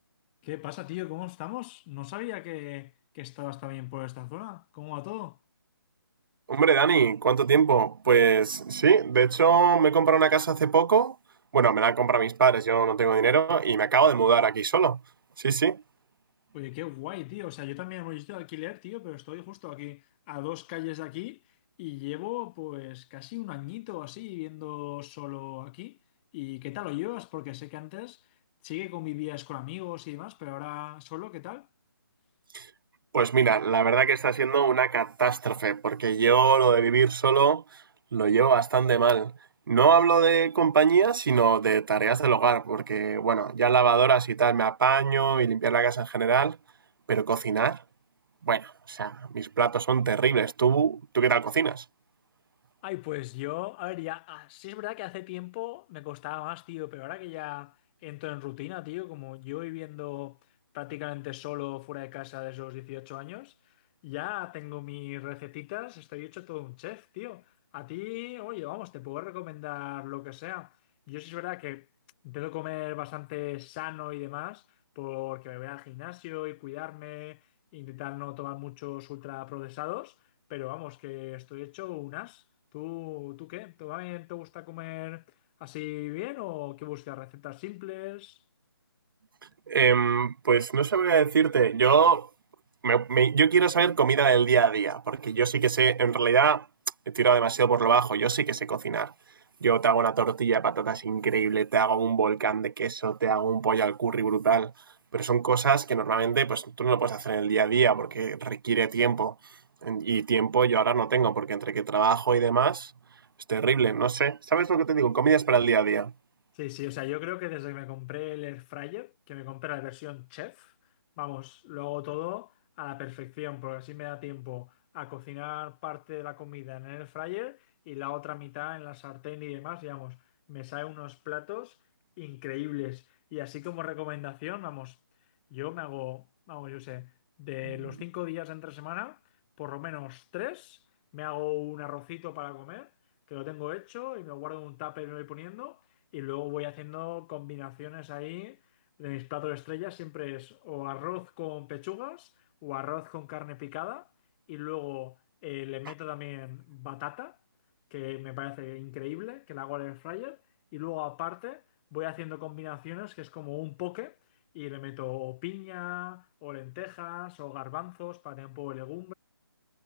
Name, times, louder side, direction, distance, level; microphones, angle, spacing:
voice 1, 0.4-5.4 16.5-21.4 21.8-26.0 26.3-28.2 28.6-31.7 52.8-57.8 58.0-60.4 60.7-63.5 64.0-67.4 67.7-70.7 71.1-71.9 72.2-74.6 75.0-77.4 77.7-80.1 80.5-82.4 82.7-85.2 85.6-88.4 116.6-120.7 121.2-122.5 122.8-130.2 130.5-131.8 132.2-133.0 133.3-135.0 135.5-137.1 137.4-139.2 139.6-140.8 141.1-142.9 143.3-145.8 146.1-148.6 149.0-152.3 152.6-154.1 154.5-155.2 155.4-157.4 157.9-160.4 160.7-161.6 161.9-164.2 164.5-169.1, left 22 dB, 25° left, 3.7 m, -38 dB
voice 2, 6.5-11.2 11.5-15.0 15.4-15.8 32.5-32.7 33.1-37.6 38.1-39.3 39.7-46.6 47.1-47.8 48.4-51.8 89.7-92.3 92.8-96.7 97.1-99.1 99.6-104.7 105.1-109.3 109.8-112.9 113.5-116.1, right 6 dB, 65° right, 0.4 m, -23 dB
figure-of-eight pair, 150°, 12 cm